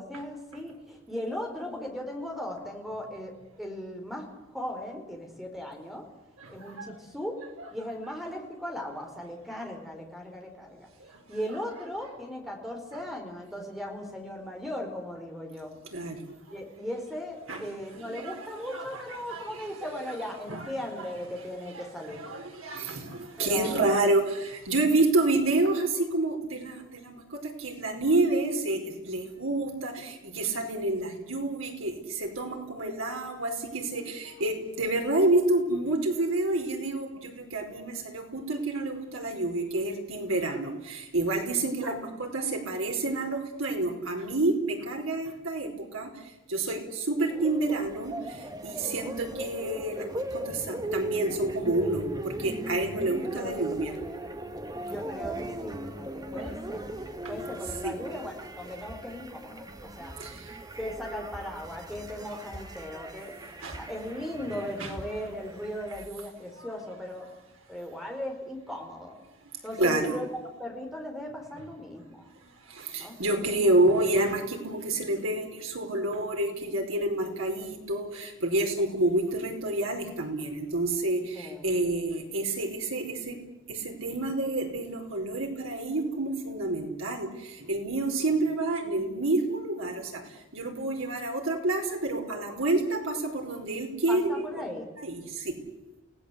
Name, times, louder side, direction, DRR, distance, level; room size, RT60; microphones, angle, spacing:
voice 1, 0.0-3.3 3.6-4.3 4.5-6.0 6.5-7.4 7.7-10.9 11.3-15.7 16.5-22.2 23.4-24.0 41.8-41.9 53.3-53.9 54.9-56.8 57.3-60.1 60.8-63.3 63.8-67.2 67.7-69.2 69.6-72.3 73.0-73.5 81.4-81.7 94.1-94.9, left 1 dB, ahead, 2 dB, 4.5 m, -37 dB
voice 2, 6.4-7.0 7.6-7.7 15.9-16.2 17.5-17.6 18.0-19.9 20.5-20.7 22.0-46.1 46.5-53.9 56.4-56.5 57.8-57.9 60.2-60.6 63.6-63.8 64.8-64.9 66.6-66.7 69.8-70.2 72.7-83.4 83.7-90.2 90.5-94.5 95.0-95.5, right 2 dB, 90° right, 3 dB, 4.9 m, -29 dB
sound 1, 47.2-66.1, right 1 dB, 20° right, 1.3 m, -38 dB
29.0 x 18.0 x 8.3 m, 1.0 s
head